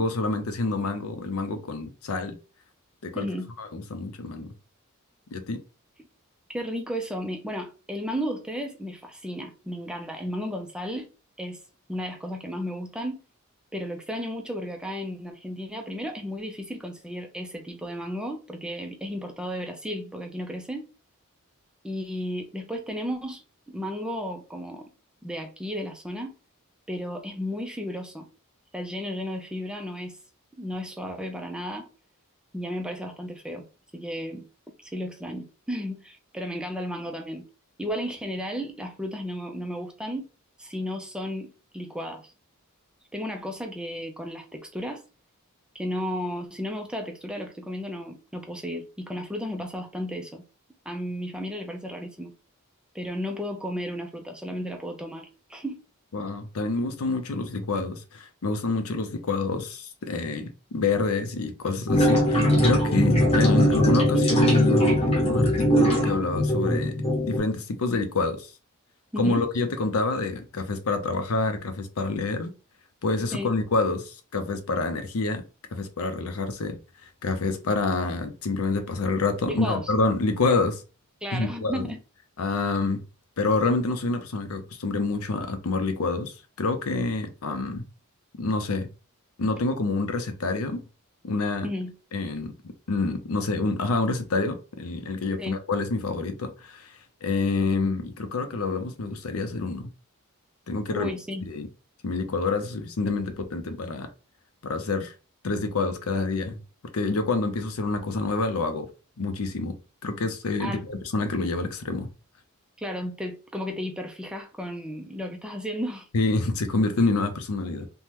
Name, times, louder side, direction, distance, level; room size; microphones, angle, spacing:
voice 1, 0.0-2.4 3.0-3.3 3.6-4.5 5.3-5.6 56.1-66.9 67.2-68.5 69.2-72.5 73.0-75.4 75.7-76.8 77.2-80.8 81.3-81.9 82.4-83.0 83.4-87.8 88.4-88.9 89.4-90.8 91.2-91.7 92.1-96.9 97.2-99.9 100.7-101.1 101.5-101.7 102.0-104.1 104.6-105.1 105.4-106.6 106.9-108.9 109.2-109.8 110.0-112.1 116.1-117.9, left 3 dB, 70° left, 0.6 m, -27 dB
voice 2, 3.1-3.5 6.5-11.1 11.4-11.6 11.9-13.2 13.7-20.9 21.8-24.9 25.2-26.3 26.9-28.3 28.7-30.2 30.6-31.9 32.5-33.7 33.9-34.4 34.8-37.5 37.8-40.3 40.6-42.3 43.1-45.0 45.7-50.4 50.9-52.3 52.9-55.8 69.1-69.5 73.3-73.5 79.5-79.9 81.2-82.0 91.6-91.9 95.4-95.6 100.9-101.5 110.6-110.8 112.8-116.1, equal, 5° right, 0.4 m, -33 dB
sound 1, 61.9-67.4, equal, 30° left, 0.8 m, -21 dB
3.5 x 2.1 x 2.9 m
head